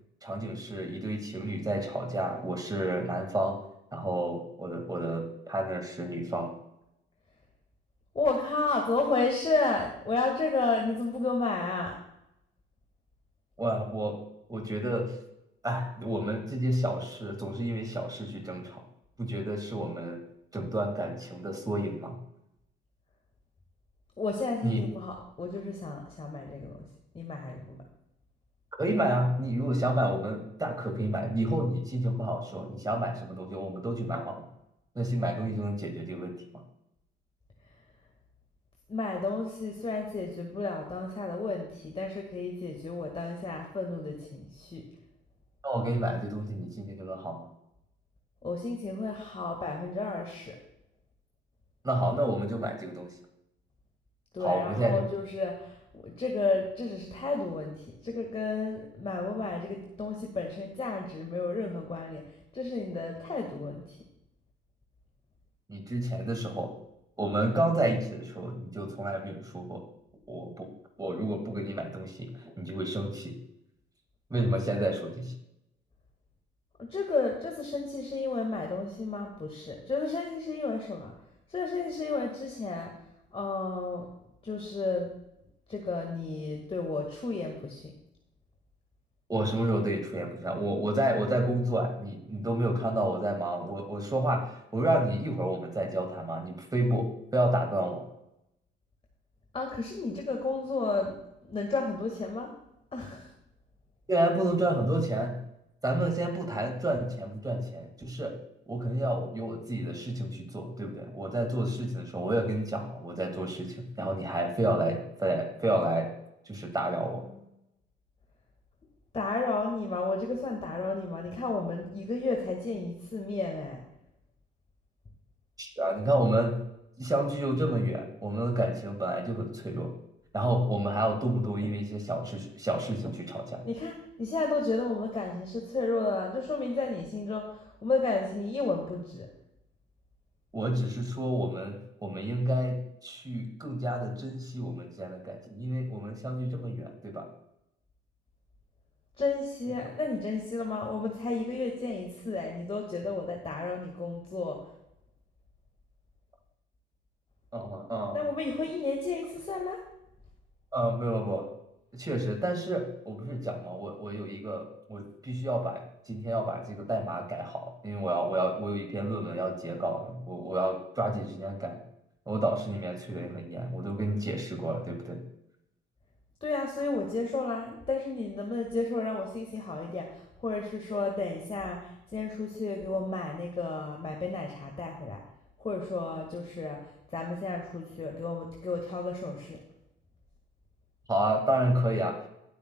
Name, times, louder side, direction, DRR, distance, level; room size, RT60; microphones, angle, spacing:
voice 1, 0.2-3.6 3.9-6.5 13.6-14.2 14.5-15.2 15.6-18.8 19.2-20.2 20.5-22.2 24.6-24.9 28.8-34.5 35.0-36.6 45.6-47.5 51.8-53.1 54.4-55.0 65.7-66.7 67.2-69.8 70.3-70.7 71.0-73.3 74.3-75.3 89.3-98.1 104.1-105.4 105.8-108.4 108.7-116.1 116.5-117.4 125.6-126.6 127.0-129.9 130.3-133.6 140.5-147.3 157.5-158.2 160.7-161.5 161.9-171.8 172.3-175.2 191.1-192.3, right 1 dB, 20° right, 4 dB, 1.8 m, -30 dB
voice 2, 8.1-12.0 24.2-26.8 27.1-27.8 38.9-44.8 48.4-50.6 54.3-64.0 76.8-81.1 81.5-82.9 83.3-84.1 84.4-85.1 85.7-87.9 99.5-101.1 101.5-102.5 102.9-103.3 119.1-123.8 133.6-139.3 149.2-154.6 158.1-159.8 176.4-185.2 185.6-189.6, left 3 dB, 30° left, 2 dB, 1.7 m, -32 dB
18.0 x 8.5 x 2.2 m, 0.84 s
cardioid pair, 90°, 20 cm